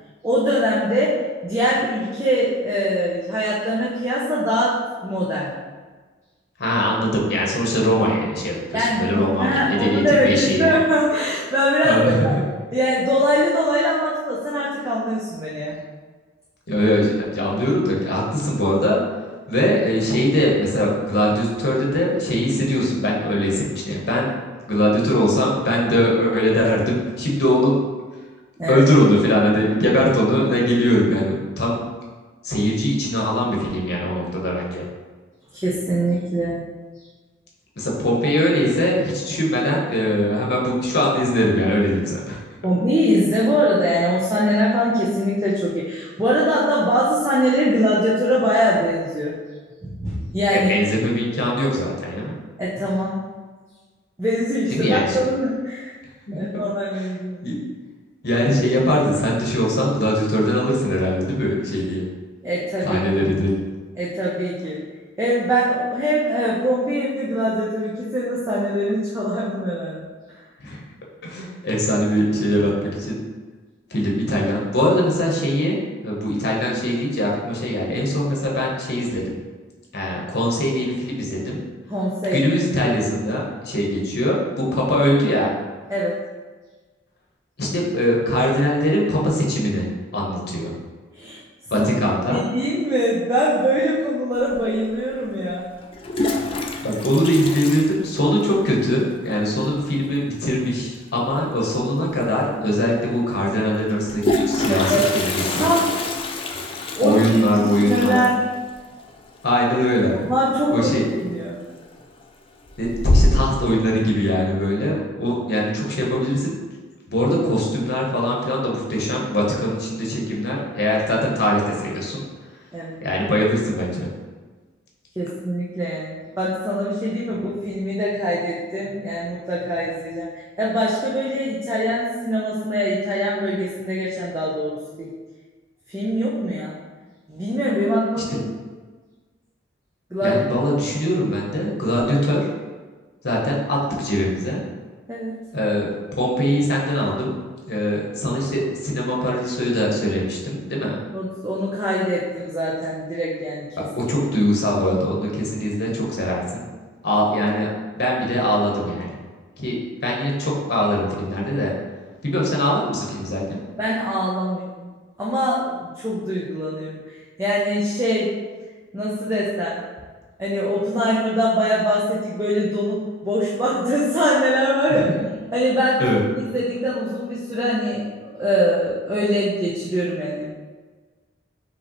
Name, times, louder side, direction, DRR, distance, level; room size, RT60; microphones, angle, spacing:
voice 1, 0.2-5.5 8.7-12.3 12.7-15.8 28.6-28.8 35.6-36.6 42.6-49.3 49.8-50.7 52.6-53.2 54.2-56.0 56.3-57.4 62.4-63.0 64.0-64.8 65.2-70.1 81.9-82.4 85.9-86.2 91.1-91.4 91.8-91.9 92.3-95.6 104.7-105.0 105.6-105.9 107.0-107.2 107.6-108.4 110.3-111.6 122.7-123.0 125.2-130.3 130.6-135.1 135.9-136.8 137.3-138.5 140.1-140.4 145.1-145.3 151.1-153.7 163.8-164.9 165.2-167.0 167.4-168.3 168.9-169.8 170.4-173.0 173.2-175.1 175.5-176.0 176.3-180.5, equal, 15° right, -7 dB, 0.6 m, -22 dB
voice 2, 6.6-10.7 11.8-12.4 16.7-19.0 19.5-24.3 24.7-27.8 28.7-31.8 32.4-34.8 37.8-42.4 50.5-52.4 54.7-55.2 56.3-56.5 56.9-57.1 57.4-57.6 58.2-62.1 62.8-63.5 70.6-70.8 71.2-73.2 73.9-75.8 76.0-79.4 79.9-81.6 82.3-85.5 87.6-89.9 90.1-90.7 91.7-92.4 96.8-105.7 107.0-108.2 109.4-110.3 110.7-111.1 112.8-116.5 117.1-122.2 123.0-124.1 138.2-138.4 140.2-142.5 143.2-144.6 145.5-147.4 147.7-151.0 153.8-156.6 157.0-157.7 158.0-159.2 159.6-161.7 162.2-163.6 174.9-175.0 176.0-176.3, equal, 60° left, -2 dB, 0.9 m, -21 dB
Toilet flush, 94.5-94.6 95.8-98.6 98.9-99.0 99.3-99.4 99.6-100.0 101.8-101.9 102.2-102.3 103.8-110.5 110.8-111.3 111.7-112.2 112.6-113.6, left 1 dB, 30° left, 0.4 m, -25 dB
4.9 x 3.2 x 3.0 m, 1.3 s
head